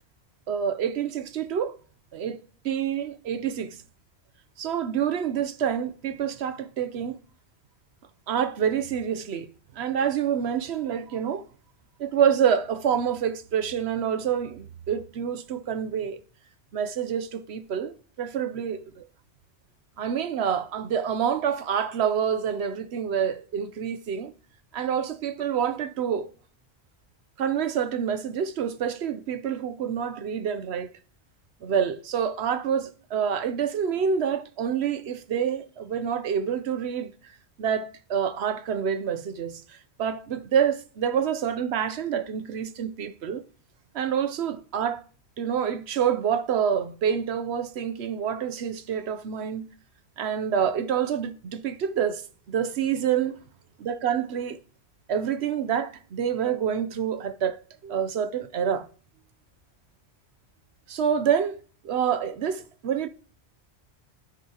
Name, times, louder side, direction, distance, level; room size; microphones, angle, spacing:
voice 1, 0.5-1.8 2.1-3.8 4.6-7.2 8.3-9.5 9.7-11.4 12.0-16.2 16.7-19.0 20.0-24.3 24.7-26.3 27.4-30.9 31.6-37.1 37.6-43.4 43.9-45.0 45.4-49.7 50.2-53.4 53.8-54.6 55.1-58.9 60.9-61.6 61.8-63.1, right 8 dB, 75° right, 1.0 m, -27 dB
14.5 x 6.4 x 2.9 m
omnidirectional pair, 1.1 m